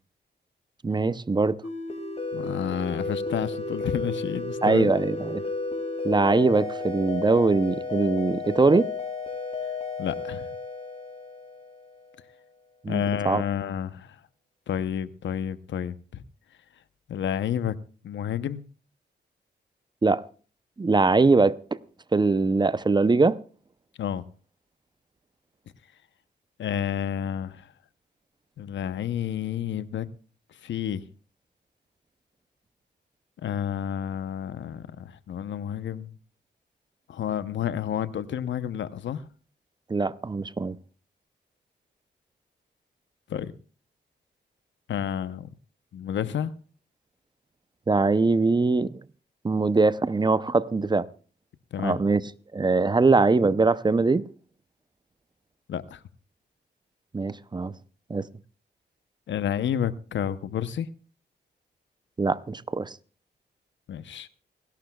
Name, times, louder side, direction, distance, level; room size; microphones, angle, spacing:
voice 1, 0.8-1.6 4.6-5.4 6.0-8.9 12.8-13.4 20.0-20.3 20.8-21.6 22.1-23.4 39.9-40.8 47.9-49.0 49.4-51.1 51.8-52.2 52.5-54.2 57.1-57.7 58.1-58.3 62.2-63.0, right 3 dB, 25° right, 0.6 m, -22 dB
sound 1, 1.6-12.0, left 3 dB, 35° left, 4.3 m, -33 dB
voice 2, 2.3-4.9 10.0-10.5 12.9-14.2 14.7-16.2 17.1-17.7 18.0-18.6 24.0-24.2 26.6-27.7 28.6-30.1 30.6-31.0 33.4-36.1 37.1-39.2 43.3-43.5 44.9-45.5 45.9-46.5 51.7-52.0 55.7-56.0 59.3-60.9 63.9-64.3, left 9 dB, 85° left, 0.8 m, -30 dB
29.0 x 12.0 x 2.3 m
cardioid pair, 85°, 19 cm